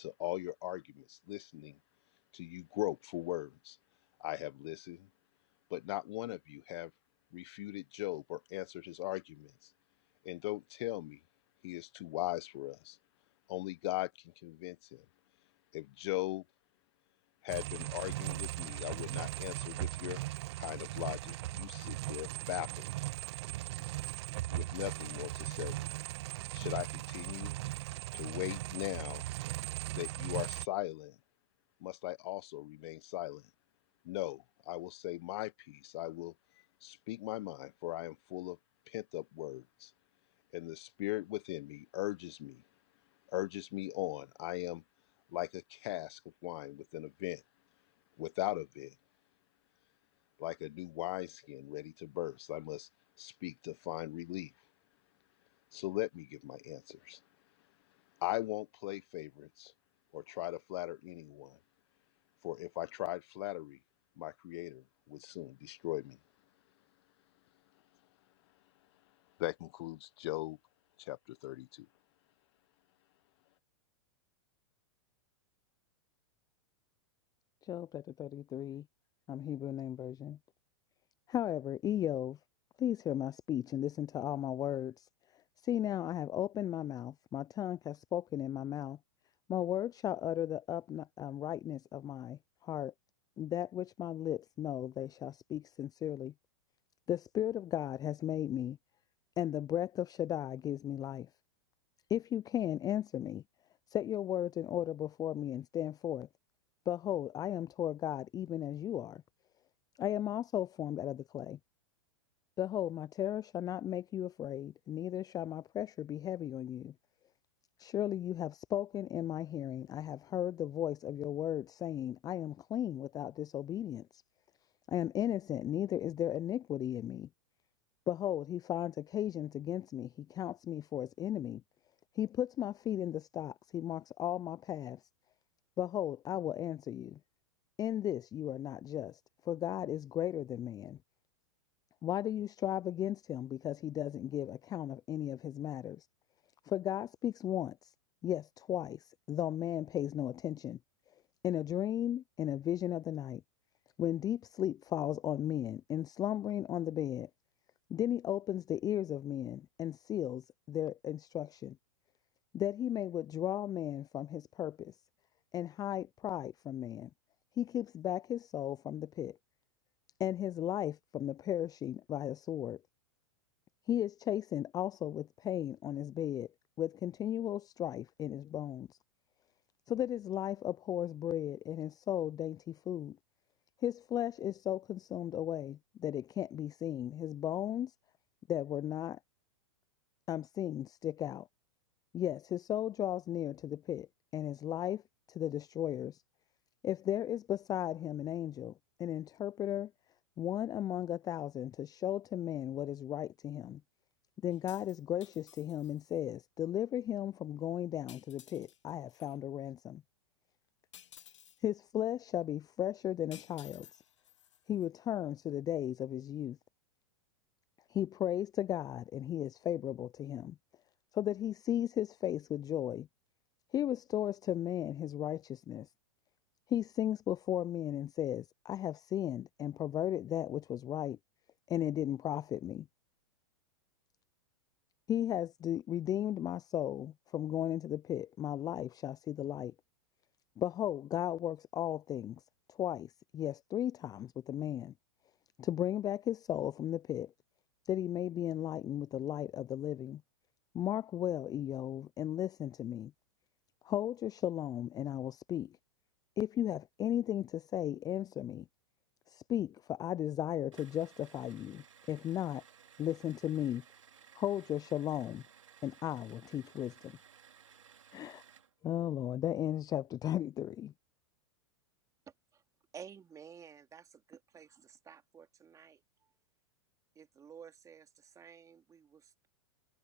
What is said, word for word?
to all your arguments, listening to you grope for words. I have listened, but not one of you have refuted Job or answered his arguments. And don't tell me he is too wise for us. Only God can convince him. If Job had been arguing with me, I would not answer with your kind of logic. You sit there baffled with nothing more to say. Should I continue to wait now that you are silent? Must I also remain silent? No, I will say my piece. I will speak my mind, for I am full of pent-up words. And the spirit within me urges me, urges me on. I am like a cask of wine within a vent, without a vent, like a new wineskin ready to burst. I must speak to find relief. So let me give my answers. I won't play favorites or try to flatter anyone, for if I tried flattery, my Creator would soon destroy me. That concludes Job chapter thirty-two. Job chapter thirty-three, um, Hebrew name version. However, Eov, please hear my speech and listen to all my words. See now, I have opened my mouth. My tongue has spoken in my mouth. My words shall utter the uprightness of my heart. That which my lips know, they shall speak sincerely. The Spirit of God has made me, and the breath of Shaddai gives me life. If you can, answer me. Set your words in order before me and stand forth. Behold, I am toward God, even as you are. I am also formed out of the clay. Behold, my terror shall not make you afraid, neither shall my pressure be heavy on you. Surely you have spoken in my hearing. I have heard the voice of your words, saying, I am clean without disobedience. I am innocent, neither is there iniquity in me. Behold, he finds occasions against me. He counts me for his enemy. He puts my feet in the stocks. He marks all my paths. Behold, I will answer you. In this you are not just, for God is greater than man. Why do you strive against him? Because he doesn't give account of any of his matters. For God speaks once, yes, twice, though man pays no attention. In a dream, in a vision of the night, when deep sleep falls on men, in slumbering on the bed, then he opens the ears of men and seals their instruction, that he may withdraw man from his purpose and hide pride from man. He keeps back his soul from the pit, and his life from the perishing by a sword. He is chastened also with pain on his bed, with continual strife in his bones, so that his life abhors bread, and his soul dainty food. His flesh is so consumed away that it can't be seen. His bones that were not um, seen stick out. Yes, his soul draws near to the pit, and his life to the destroyers. If there is beside him an angel, an interpreter, one among a thousand, to show to men what is right to him, then God is gracious to him and says, deliver him from going down to the pit. I have found a ransom. His flesh shall be fresher than a child's. He returns to the days of his youth. He prays to God, and he is favorable to him, so that he sees his face with joy. He restores to man his righteousness. He sings before men and says, I have sinned and perverted that which was right, and it didn't profit me. He has de- redeemed my soul from going into the pit. My life shall see the light. Behold, God works all things, twice, yes, three times with a man, to bring back his soul from the pit, that he may be enlightened with the light of the living. Mark well, Eov, and listen to me. Hold your shalom, and I will speak. If you have anything to say, answer me. Speak, for I desire to justify you. If not, listen to me. Hold your shalom, and I will teach wisdom. Oh, Lord, that ends chapter thirty-three. Amen. That's a good place to stop for tonight. If the Lord says the same, we will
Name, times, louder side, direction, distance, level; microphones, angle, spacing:
voice 1, 0.0-1.8 2.3-3.8 4.2-5.1 5.7-6.9 7.3-9.5 10.2-11.2 11.6-13.0 13.5-15.0 15.7-16.4 17.4-20.2 20.6-22.9 24.5-25.8 26.5-27.5 28.1-29.3 29.9-31.2 31.8-33.4 34.0-36.3 36.8-38.6 38.9-39.9 40.5-42.6 43.3-44.8 45.3-47.4 48.2-48.9 50.4-52.9 53.2-54.5 55.7-57.2 58.2-59.7 60.1-61.6 62.4-63.8 64.2-66.2 69.4-70.6 71.0-71.9, left 19 dB, 55° left, 1.3 m, -39 dB
sound 1, 17.5-30.7, right 17 dB, 60° right, 1.1 m, -39 dB
voice 2, 77.6-78.9 79.3-80.4 81.3-82.4 82.8-85.1 85.6-89.0 89.5-92.9 93.4-96.3 97.1-98.8 99.4-101.3 102.1-103.4 103.9-106.3 106.9-109.2 110.0-111.6 112.6-116.9 117.8-124.2 124.9-127.3 128.1-131.6 132.1-135.0 135.8-137.2 137.8-141.0 142.0-146.1 146.6-147.9 148.2-150.8 151.4-153.4 154.0-157.3 157.9-161.8 162.5-165.0 165.5-167.1 167.5-169.4 170.2-172.8 173.9-176.5 176.8-179.0 179.9-183.2 183.8-187.9 188.5-189.2 190.3-191.5 192.1-194.1 194.3-195.0 195.3-196.2 196.8-199.9 200.4-203.8 204.4-210.0 211.6-214.0 214.7-216.6 217.9-220.6 221.1-223.1 223.7-225.9 226.7-231.2 231.7-232.9 235.1-239.7 240.6-242.4 242.7-244.9 245.6-247.3 247.9-250.2 250.7-253.1 253.8-255.8 256.4-258.6 259.3-262.6 263.0-263.8 264.3-265.4 265.8-267.2 268.1-268.4 268.8-270.9, left 11 dB, 25° left, 0.6 m, -35 dB
sound 2, 204.5-206.2 208.1-209.4 210.9-211.6 213.3-214.9, left 10 dB, 75° left, 1.6 m, -57 dB
sound 3, 260.7-268.7, right 8 dB, 85° right, 3.0 m, -60 dB
voice 3, 272.3-272.6 272.9-276.3 277.1-279.5, right 7 dB, 20° right, 3.0 m, -53 dB
hypercardioid pair, 110°, 16 cm